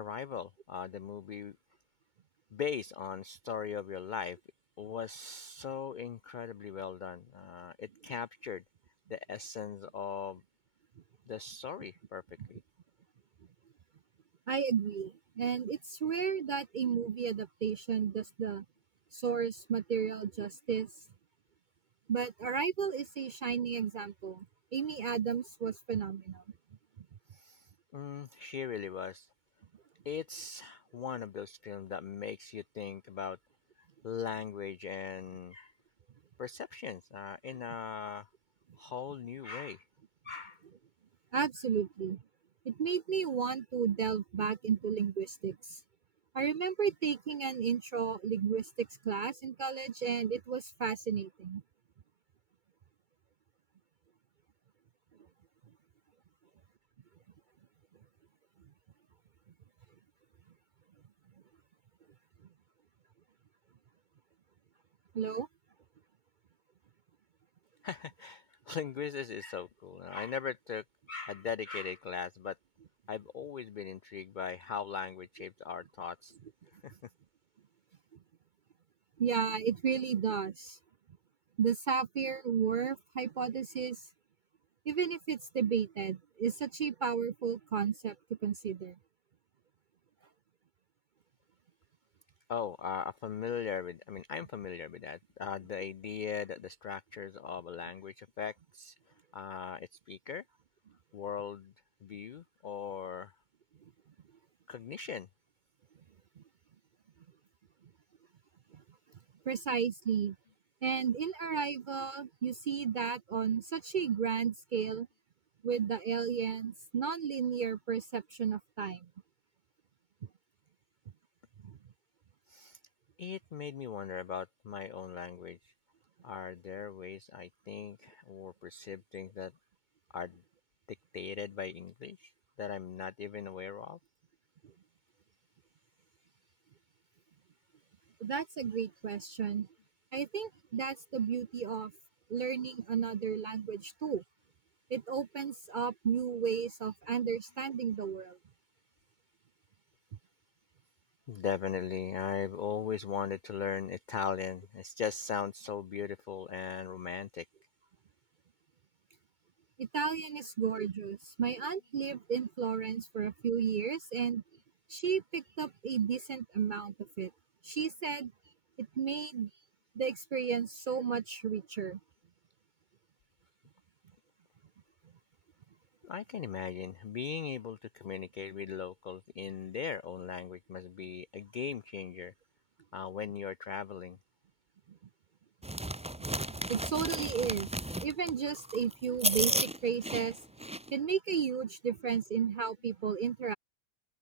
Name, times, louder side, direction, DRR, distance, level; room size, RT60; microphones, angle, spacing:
voice 1, 0.0-1.6 2.5-4.4 4.8-8.6 9.1-10.4 11.3-12.2 12.5-12.6 27.3-29.3 30.0-33.4 34.0-35.7 36.4-38.3 38.8-39.9 40.2-40.6 41.6-41.7 67.8-72.6 73.1-76.3 76.8-77.0 92.5-99.0 99.3-100.4 101.1-101.7 102.0-103.4 104.7-105.3 122.5-122.8 123.2-125.7 126.2-129.5 130.1-130.4 130.9-132.3 132.6-134.0 151.3-157.5 168.5-168.6 169.5-169.7 176.0-182.3 182.9-184.2, left 7 dB, 75° left, 0.4 m, -39 dB
voice 2, 14.5-18.6 19.1-20.9 22.1-24.5 24.7-26.4 41.3-42.2 42.7-45.8 46.3-51.6 65.1-65.5 79.2-80.8 81.6-84.0 84.9-89.0 108.7-108.8 109.5-110.4 110.8-115.1 115.6-119.1 121.6-121.7 138.2-139.7 140.1-141.9 142.3-144.2 144.9-148.4 159.8-164.4 164.9-167.3 167.6-168.3 168.8-169.5 170.0-172.0 186.7-187.7 188.0-190.4 190.9-193.5, right 7 dB, 55° right, 0.5 m, -33 dB
Eating chips munching smacking bag rustle, 185.6-190.9, right 1 dB, 5° right, 0.6 m, -33 dB
open air
omnidirectional pair, 1.4 m